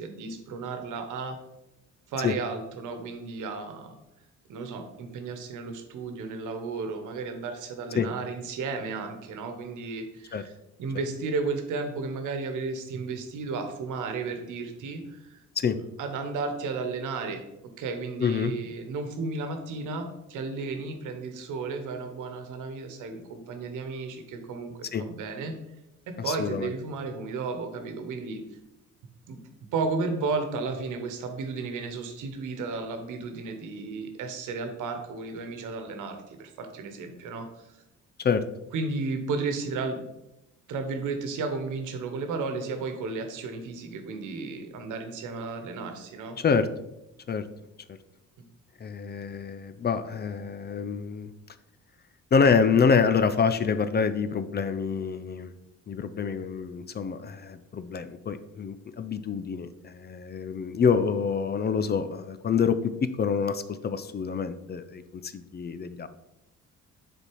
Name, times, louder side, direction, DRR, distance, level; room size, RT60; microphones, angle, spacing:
voice 1, 0.0-1.4 2.1-4.0 4.5-10.5 10.8-15.4 16.0-17.4 17.8-25.5 26.1-28.4 29.3-29.4 29.7-37.7 38.7-40.1 40.7-46.4 48.4-48.5, right 4 dB, 85° right, 7 dB, 1.1 m, -33 dB
voice 2, 18.2-18.5 24.9-25.1 26.3-26.7 38.2-38.4 46.4-46.7 47.3-47.5 48.8-51.3 52.3-55.5 55.9-62.8 63.2-66.1, left 6 dB, 35° left, 12 dB, 0.5 m, -26 dB
6.7 x 4.3 x 4.7 m, 0.91 s
cardioid pair, 90°, 30 cm